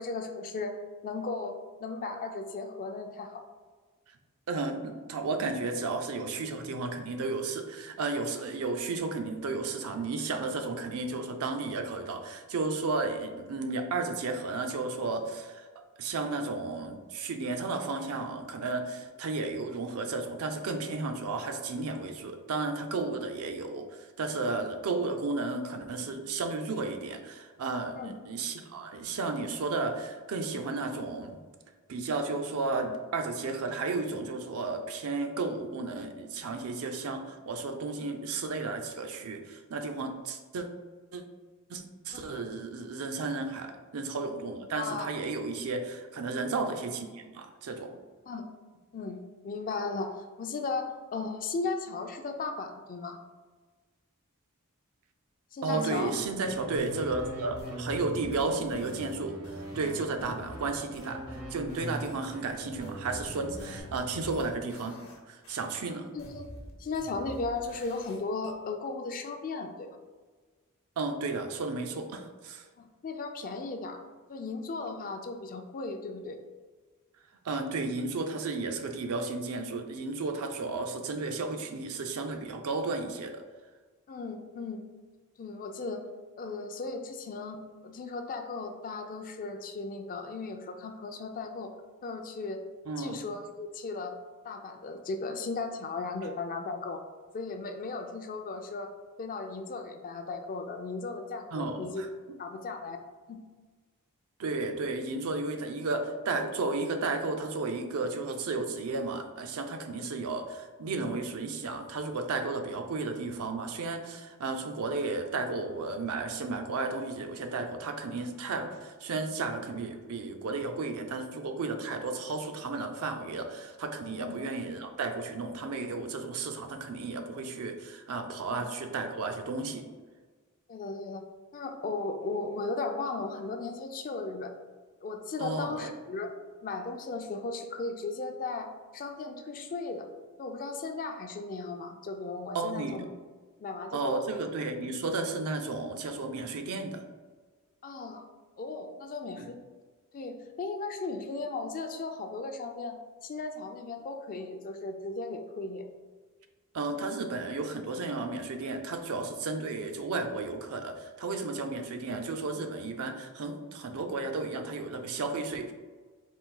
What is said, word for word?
这个厨师能够能把二者结合，那就太好了。嗯，他我感觉只要是有需求的地方，肯定都有市，呃，有市有需求肯定都有市场。你想的这种肯定就是说当地也考虑到，就是说，嗯，你二者结合呢，就是说，像那种去镰仓的方向，可能它也有融合这种，但是更偏向主要还是景点为主。当然，它购物的也有，但是购物的功能可能是相对弱一点。呃，嗯，像像你说的，更喜欢那种比较，就是说二者结合的，还有一种就是说偏购物功能强一些，就像我说东京市内的几个区，那地方真是人山人海、人潮涌动的，但是它也啊，有一些可能人造的一些景点嘛，这种。嗯嗯，明白了。我记得，呃，新栈桥是在大阪，对吗？新栈哦，对，桥。新斋桥，对，这个呃很有地标性的一个建筑，对，就在大阪关西地带。就你对那地方很感兴趣吗？还是说，啊、听说过那个地方，想去呢？对对对，新栈桥那边儿就是有很多呃购物的商店，对吧？嗯，对的，说的没错。那边儿便宜一点儿，就银座的话就比较贵，对不对？嗯，对，银座它是也是个地标性建筑，银座它主要是针对消费群体是相对比较高端一些的。嗯嗯，对，我记得，呃，所以之前我听说代购，大家都是去那个，因为有时候看朋友圈代购，都是去，据说嗯，是去了大阪的这个新栈桥，然后给大家代购，所以没没有听说过说飞到银座给大家代购的，银座的价格估计哦，打不下来。对对，银座因为它一个代作为一个代购，它作为一个就是说自由职业嘛，呃像它肯定是有利润为主。你想，它如果代购的比较贵的地方嘛，虽然啊、呃从国内代购我买些买国外东西有些代购，它肯定是太虽然价格肯定比比国内要贵一点，但是如果贵的太多，超出他们的范围了，他肯定也不愿意让代购去弄，他们也有这种市场，他肯定也不会去啊、跑啊去代购啊一些东西。对的，对的，但是我我我有点儿忘了，我很多年前去过日本，我记得当时哦，买东西的时候是可以直接在商店退税的，就我不知道现在还是那样吗？就比如我现哦，在从你买完就给我哦，这个退税。对你说的是那种叫做免税店的。啊，哦，那叫免税，对，那应该是免税店吧？我记得去了好多个商店，新街桥那边都可以，就是直接给退业。嗯，它日本有很多这样的免税店，它主要是针对就外国游客的。它为什么叫免税店？就是说日本一般很很多国家都一样，它有那个消费税。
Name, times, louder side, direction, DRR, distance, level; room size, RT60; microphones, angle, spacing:
voice 1, 0.0-3.4 28.0-28.1 42.1-42.3 44.7-45.1 48.3-48.4 48.9-53.2 55.5-56.2 60.2-60.3 65.8-66.5 66.8-69.9 72.8-74.0 74.3-76.4 80.6-80.7 84.1-84.8 85.4-86.0 86.4-87.6 87.8-91.7 92.0-92.6 93.0-94.2 94.4-97.0 97.3-98.9 99.2-102.1 102.4-103.0 103.3-103.4 124.2-124.4 128.5-128.6 130.7-131.2 131.5-134.5 135.0-136.3 136.6-138.7 138.9-140.1 140.4-143.1 143.6-144.2 147.8-148.2 148.6-149.6 150.1-155.8, left 3 dB, 40° left, 6 dB, 0.4 m, -36 dB
voice 2, 4.5-15.7 16.0-31.4 31.9-40.7 41.1-41.2 41.7-48.0 55.6-66.1 71.0-72.6 77.4-83.4 92.9-93.4 101.5-102.1 104.4-129.8 135.4-135.9 142.5-142.9 143.9-147.0 149.4-149.5 156.7-165.7, right 3 dB, 70° right, 6 dB, 0.5 m, -33 dB
sound 1, 55.7-63.8, right 1 dB, 90° right, 1.3 m, -42 dB
sound 2, 56.7-62.2 62.4-65.2 65.4-68.5, left 1 dB, 65° left, 0.9 m, -47 dB
4.0 x 2.5 x 3.8 m, 1.4 s
head